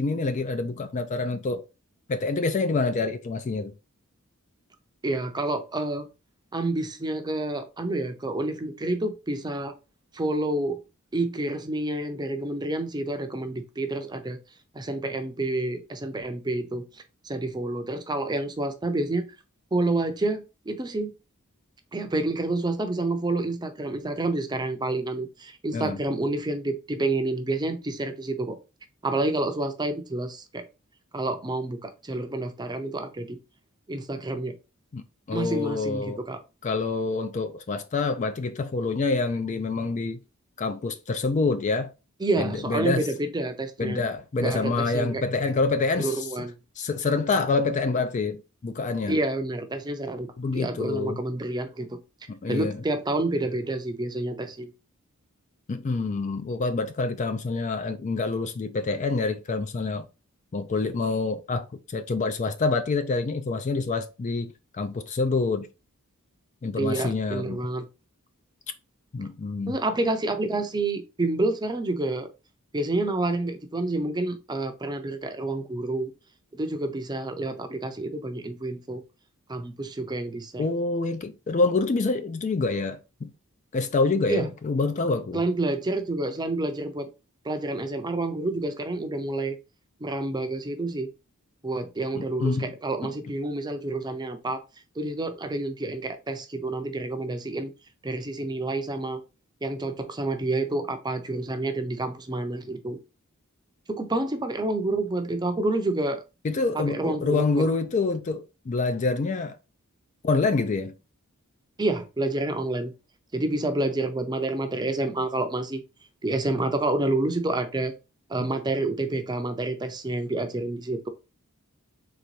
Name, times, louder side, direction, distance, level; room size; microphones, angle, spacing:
voice 1, 0.0-1.6 2.1-3.7 25.7-26.0 34.9-35.0 35.3-36.2 36.6-40.2 40.6-41.9 42.4-43.1 43.8-46.3 46.8-49.2 50.4-51.2 52.3-52.8 55.7-60.1 60.5-65.7 66.6-67.6 69.1-69.8 80.6-83.3 83.7-85.4 92.1-92.7 93.0-93.1 106.4-109.5 110.2-110.9, left 3 dB, 35° left, 0.4 m, -27 dB
voice 2, 5.0-6.1 6.5-9.7 10.1-10.8 11.1-14.4 14.7-19.3 19.7-21.1 21.9-28.6 29.0-30.7 31.1-33.4 33.9-34.6 35.3-36.4 42.2-44.0 44.4-45.2 46.0-46.6 49.1-50.3 50.6-52.0 52.5-54.7 66.8-67.9 69.7-72.3 72.7-76.1 76.5-79.0 79.5-80.7 84.3-84.5 85.3-87.1 87.4-89.6 90.0-91.1 91.6-94.6 95.0-97.7 98.0-99.2 99.6-103.0 103.9-106.2 106.7-107.7 111.8-112.9 113.3-115.8 116.2-117.9 118.3-121.1, right 2 dB, 20° right, 0.6 m, -28 dB
3.9 x 3.2 x 3.1 m
head